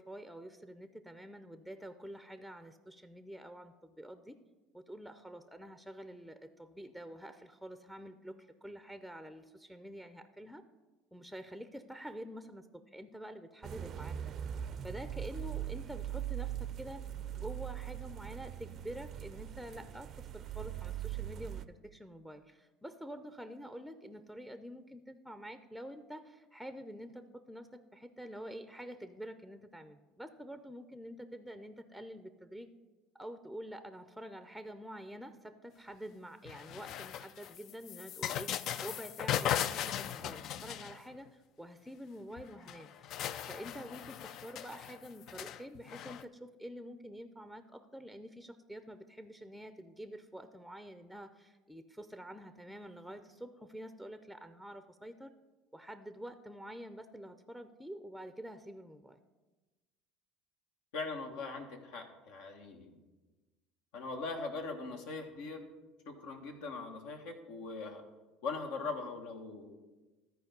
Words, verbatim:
فاي أو يفصل النت تمامًا والداتا وكل حاجة عن السوشيال ميديا أو عن التطبيقات دي، وتقول لأ خلاص أنا هاشغّل ال التطبيق ده وهاقفل خالص، هاعمل بلوك لكل حاجة على السوشيال ميديا يعني هاقفلها، ومش هيخلّيك تفتحها غير مثلًا الصبح، أنت بقى اللي بتحدد الميعاد ده. فده كإنه أنت بتحط نفْسك كده جوّه حاجة معيّنة تجبرك إن أنت لأ، تفصل خالص عن السوشيال ميديا وما تمسكش الموبايل. بس برضه خلّيني أقول لك إن الطريقة دي ممكن تنفع معاك لو أنت حابب إن أنت تحط نفْسك في حتّة اللي هو إيه، حاجة تجبرك إن أنت تعملها. بس برضه ممكن إن أنت تبدأ إن أنت تقلل بالتدريج، أو تقول لأ، أنا هاتفرّج على حاجة معيّنة ثابتة تحدد مع يعني وقت محدد جدًا، إنها تقول إيه، ربع ساعة هاتفرّج على حاجة وهاسيب الموبايل وهانام. فأنت ممكن تختار بقى حاجة من الطريقتين، بحيث أنت تشوف إيه اللي ممكن ينفع معاك أكتر، لإن في شخصيات ما بتحبش إن هي تتجبر في وقت معيّن إنها يتفصل عنها تمامًا لغاية الصبح، وفي ناس تقول لك لأ، أنا هاعرف أسيطر وأحدد وقت معيّن بس اللي هاتفرّج فيه، وبعد كده هاسيب الموبايل. فعلًا والله عندِك حق، يعني أنا والله هاجرّب النصايح ديّة، شكرًا جدًا على نصايحِك و وأنا هاجرّبها ولو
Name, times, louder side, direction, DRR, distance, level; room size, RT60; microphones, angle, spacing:
voice 1, 0.0-4.4 4.7-10.6 11.1-14.3 14.8-17.0 17.4-32.7 33.1-43.1 43.4-55.3 55.7-59.2, equal, ahead, 10 dB, 0.5 m, -47 dB
sound 1, 13.6-21.6, right 11 dB, 50° right, 0.4 m, -41 dB
sound 2, 36.4-41.3 42.4-42.5 42.7-46.2, left 10 dB, 55° left, 0.3 m, -38 dB
voice 2, 60.9-63.0 63.9-65.6 66.0-68.0 68.4-69.8, left 4 dB, 75° left, 3 dB, 1.3 m, -41 dB
13.0 x 4.6 x 5.2 m, 1.2 s
supercardioid pair, 85°, 0 cm